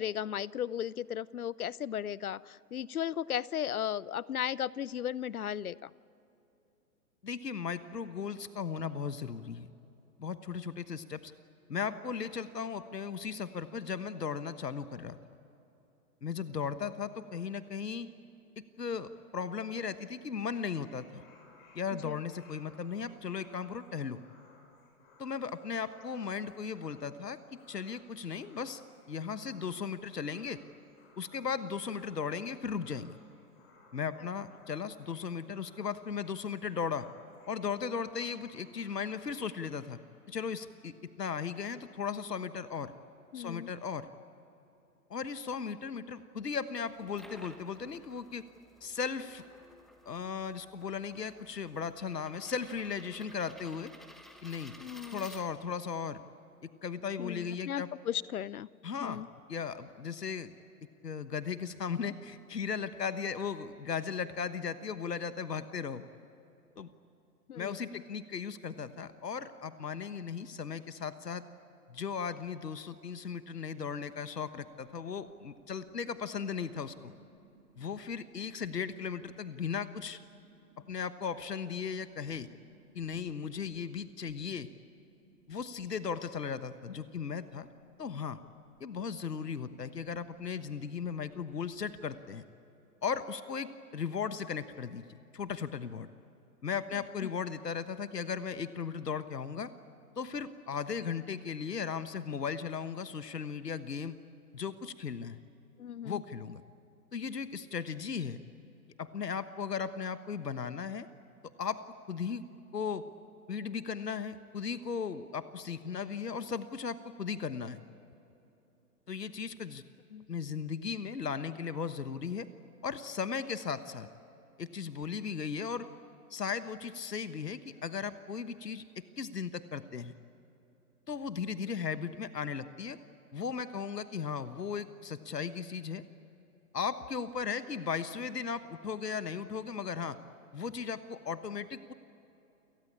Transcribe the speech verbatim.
बढ़ेगा, micro goal की तरफ में वो कैसे बढ़ेगा? रिचुअल को कैसे अ, अपनाएगा, अपने जीवन में ढाल लेगा? देखिए, माइक्रो गोल्स का होना बहुत ज़रूरी है। बहुत छोटे-छोटे से स्टेप्स मैं आपको ले चलता हूँ अपने उसी सफ़र पर जब मैं दौड़ना चालू कर रहा था। मैं जब दौड़ता था तो कहीं न कहीं एक प्रॉब्लम ये रहती थी कि मन नहीं होता था। यार जी। दौड़ने से कोई मतलब नहीं है, आप चलो एक काम करो टहलो। तो मैं अपने आप को माइंड को ये बोलता था कि चलिए कुछ नहीं, बस यहाँ से दो सौ मीटर चलेंगे, उसके बाद दो सौ मीटर दौड़ेंगे फिर रुक जाएँगे। मैं अपना चला दो सौ मीटर, उसके बाद फिर मैं दो सौ मीटर दौड़ा और दौड़ते-दौड़ते ये कुछ एक चीज़ माइंड में फिर सोच लेता था कि चलो इस इ इतना आ ही गए हैं तो थोड़ा-सा सौ मीटर और, सौ हुँ। मीटर और। और ये सौ मीटर मीटर खुद ही अपने आप को बोलते, बोलते, बोलते नहीं कि वो कि सेल्फ अ, जिसको बोला नहीं गया है, कुछ बड़ा अच्छा नाम है, सेल्फ रियलाइज़ेशन कराते हुए कि नहीं हुँ। थोड़ा-सा और, थोड़ा-सा और। एक कविता भी बोली हुँ, गई है अपने कि आप को आप पुश करना। हुँ। हाँ, या जैसे एक गधे के सामने खीरा लटका दिया, वो गाजर लटका दी जाती है और बोला जाता है भागते रहो। तो मैं उसी हुँ। टेक्नीक का यूज़ करता था और आप मानेंगे नहीं, समय के साथ-साथ जो आदमी दो सौ तीन सौ मीटर नहीं दौड़ने का शौक रखता था, वो चलने का पसंद नहीं था उसको। वो फिर एक से डेढ़ किलोमीटर तक बिना कुछ अपने आप को ऑप्शन दिए या कहे कि नहीं मुझे ये भी चाहिए, वो सीधे दौड़ते चला जाता था, जो कि मैं था। तो हाँ, ये बहुत ज़रूरी होता है कि अगर आप अपने ज़िंदगी में माइक्रो गोल सेट करते हैं और उसको एक रिवॉर्ड से कनेक्ट कर दीजिए, छोटा-छोटा रिवॉर्ड। मैं अपने आप को रिवॉर्ड देता रहता था कि अगर मैं एक किलोमीटर दौड़ के आऊँगा, तो फिर आधे घंटे के लिए आराम से मोबाइल चलाऊँगा, सोशल मीडिया, गेम, जो कुछ खेलना है, हुँ, वो हुँ। खेलूँगा। तो ये जो एक स्ट्रैटेजी है कि अपने आप को अगर अपने आप को ही बनाना है, तो आपको खुद ही को फीड भी करना है, खुद ही को आपको सीखना भी है और सब कुछ आपको खुद ही करना है। तो ये चीज़ का ज अपनी ज़िंदगी में लाने के लिए बहुत ज़रूरी है और समय के साथ-साथ एक चीज़ बोली भी गई है और शायद वो चीज़ सही भी है कि अगर आप कोई भी चीज़ इक्कीस दिन तक करते हैं, तो वो धीरे-धीरे हैबिट में आने लगती है। वो मैं कहूँगा कि हाँ, वो एक सच्चाई की चीज़ है। आपके ऊपर है कि बाईसवें दिन आप उठोगे या नहीं उठोगे, मगर हाँ, वो चीज़ आपको ऑटोमेटिक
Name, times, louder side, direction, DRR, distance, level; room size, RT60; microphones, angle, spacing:
voice 1, 0.0-5.9 22.0-22.2 43.3-43.7 54.8-55.3 57.2-58.7 59.0-59.3 67.5-68.0 97.2-97.3 105.8-106.2 120.1-120.2, left 10 dB, 65° left, 22 dB, 0.7 m, -36 dB
voice 2, 7.2-9.7 10.2-11.3 11.7-15.2 16.2-18.1 18.8-21.2 21.7-24.2 25.2-28.8 29.1-30.6 31.2-33.1 33.9-37.1 37.5-40.0 40.3-42.9 43.3-44.1 45.1-48.4 48.8-49.4 50.0-53.9 54.4-54.7 55.1-56.2 56.6-57.9 58.8-59.2 59.5-60.5 61.0-66.0 66.8-66.9 67.5-71.4 71.9-77.1 77.8-80.2 80.9-82.5 82.9-84.7 85.5-87.7 88.0-88.4 88.8-92.4 93.0-95.1 95.3-96.1 96.6-99.7 100.2-104.2 104.5-105.4 106.0-106.6 107.1-108.4 109.0-111.1 111.6-111.8 112.1-112.4 112.7-113.0 113.5-117.8 119.1-119.8 120.3-122.5 122.8-124.1 124.6-125.9 126.3-130.1 131.1-133.0 133.3-136.0 136.7-140.2 140.5-141.9, left 6 dB, 85° left, 12 dB, 1.3 m, -37 dB
sound 1, 20.4-39.8, left 3 dB, 40° left, 6.8 m, -62 dB
sound 2, 46.9-55.9, equal, ahead, 1.0 m, -55 dB
sound 3, 73.8-92.4, right 4 dB, 40° right, 3.7 m, -65 dB
29.0 x 19.0 x 8.6 m, 2.9 s
hypercardioid pair, 135°, 47 cm